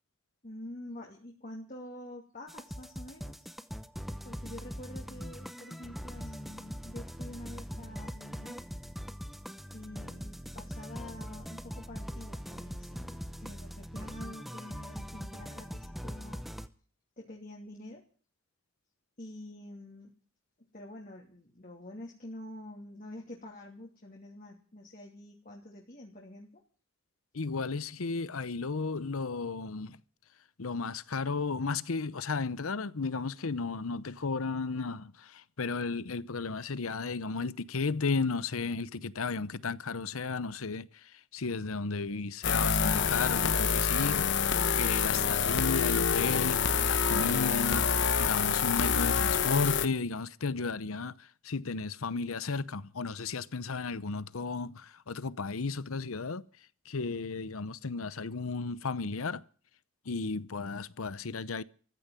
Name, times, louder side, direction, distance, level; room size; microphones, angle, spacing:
voice 1, 0.4-3.5 4.2-8.6 9.7-16.4 17.2-18.0 19.2-20.1 20.7-26.6, left 1 dB, 40° left, 2.9 m, -47 dB
sound 1, 2.5-16.7, equal, ahead, 0.8 m, -42 dB
voice 2, 27.3-30.0 30.6-47.9 48.2-56.4 56.8-59.4 60.0-61.6, left 4 dB, 85° left, 0.8 m, -34 dB
sound 2, 42.4-49.9, left 6 dB, 60° left, 1.0 m, -27 dB
15.0 x 10.5 x 8.9 m
head